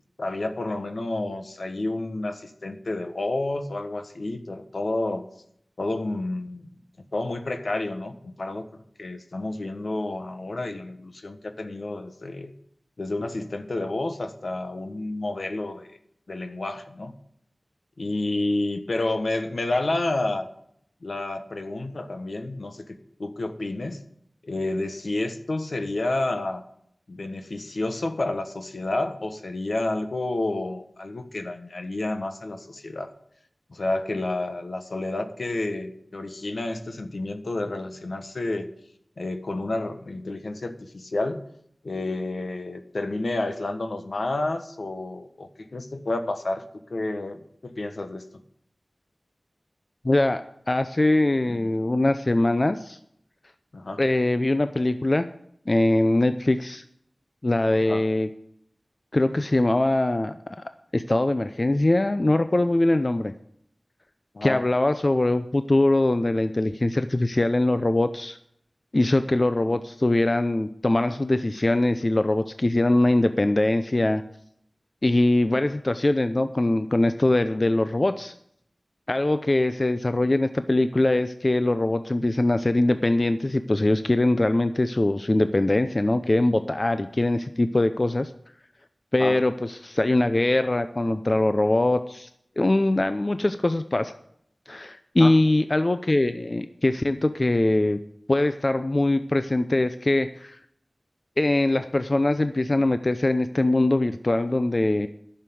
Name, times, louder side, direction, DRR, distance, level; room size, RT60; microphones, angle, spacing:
voice 1, 0.2-5.2 5.8-6.7 7.1-12.5 13.0-15.9 16.3-17.1 18.0-20.5 21.0-24.0 24.4-26.6 27.1-33.1 33.7-38.7 39.2-41.4 41.8-46.6 46.9-48.2 51.5-51.7 53.7-54.0 57.8-58.0 64.3-64.6 69.7-69.8 89.2-89.4 95.2-95.3, left 2 dB, 80° left, 8 dB, 1.2 m, -30 dB
voice 2, 50.0-50.4 50.7-53.0 54.0-55.2 55.7-56.8 57.4-58.3 59.1-60.3 60.9-63.3 64.4-68.4 68.9-74.2 75.0-78.3 79.1-88.3 89.1-92.3 92.6-94.1 94.7-98.0 98.3-100.6 101.4-105.1, left 2 dB, 45° left, 10 dB, 0.6 m, -22 dB
11.0 x 6.7 x 9.3 m, 0.69 s
wide cardioid pair, 50°, 0 cm